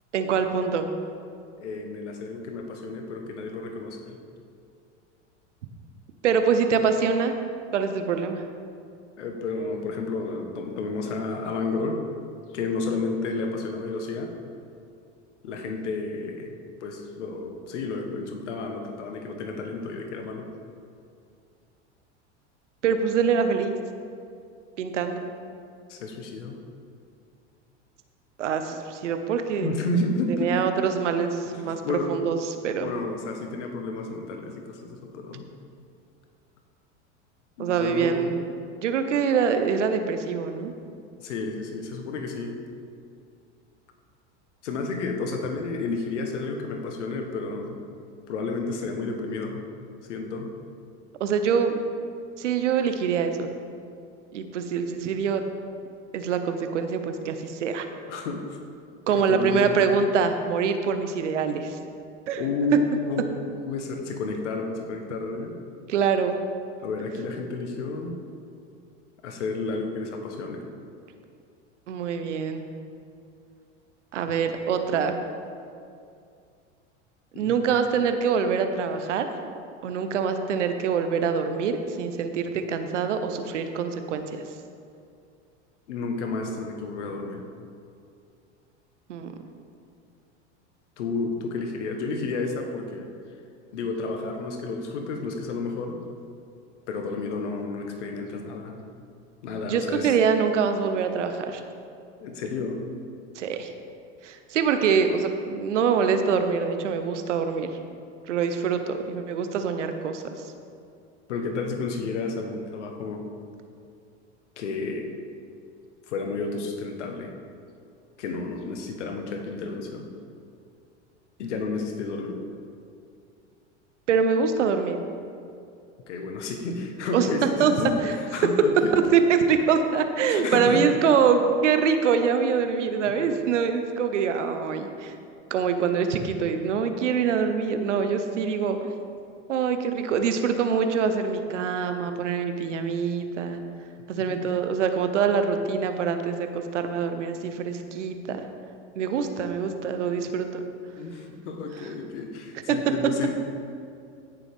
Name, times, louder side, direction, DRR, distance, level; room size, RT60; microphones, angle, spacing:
voice 1, 0.1-0.9 6.2-7.3 7.7-8.4 22.8-23.8 24.8-25.2 28.4-29.7 30.3-31.8 32.1-32.4 32.6-33.0 37.6-38.5 38.8-40.7 51.2-51.8 52.4-53.6 54.3-55.4 56.1-57.9 59.1-61.8 62.3-62.4 65.9-66.4 71.9-72.7 74.1-75.2 77.4-79.3 79.8-84.2 89.1-89.3 99.6-101.6 103.4-103.7 104.2-107.7 108.3-110.4 124.1-125.0 127.1-127.3 127.6-128.1 128.9-135.1 135.5-138.9 139.5-143.6 144.1-148.5 148.9-150.6, right 6 dB, 85° right, 7 dB, 1.0 m, -24 dB
voice 2, 1.6-4.2 9.2-12.0 12.5-14.3 15.4-20.5 25.9-26.6 29.6-30.6 31.5-32.2 32.8-35.4 37.6-38.3 41.2-42.6 44.6-47.8 48.3-49.6 50.0-50.5 58.1-58.6 59.1-59.8 62.4-65.5 66.8-68.2 69.2-70.7 77.3-77.7 85.9-87.5 91.0-93.1 93.7-96.0 96.9-98.8 99.4-100.1 102.2-102.8 111.3-113.3 114.6-115.1 116.1-117.3 118.2-120.1 121.4-122.5 126.1-129.0 130.2-131.1 133.1-133.3 144.3-144.4 151.0-153.4, left 3 dB, 80° left, 4 dB, 1.6 m, -31 dB
16.0 x 6.9 x 3.7 m, 2.4 s
hypercardioid pair, 90°, 35 cm